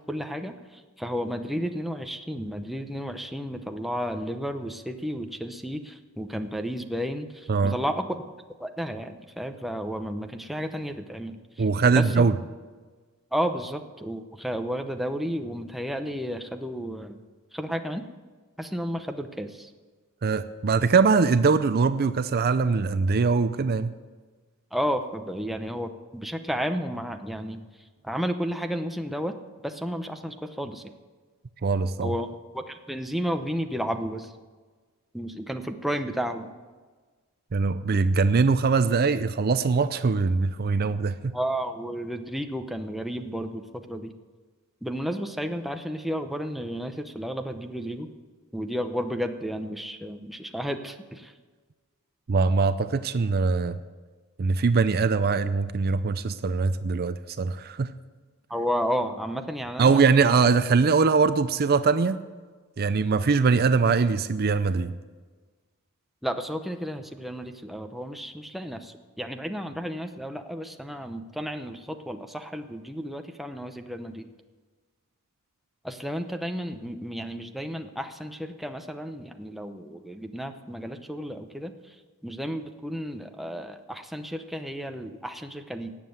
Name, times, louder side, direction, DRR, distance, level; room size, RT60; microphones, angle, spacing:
voice 1, 0.1-8.2 8.6-11.4 11.9-12.3 13.3-17.2 17.5-18.0 18.6-19.7 24.7-27.6 28.0-29.3 29.6-30.9 32.0-34.3 35.1-36.5 41.3-44.1 44.8-48.1 48.5-51.3 58.5-60.0 66.2-74.3 75.8-81.9 82.2-85.9, equal, ahead, 5 dB, 0.8 m, -32 dB
voice 2, 11.6-12.3 20.2-23.9 31.6-32.1 37.5-41.3 52.3-53.8 54.4-57.9 59.8-62.2 62.8-65.0, right 4 dB, 45° right, 12 dB, 0.5 m, -22 dB
18.0 x 7.5 x 7.9 m, 1.4 s
head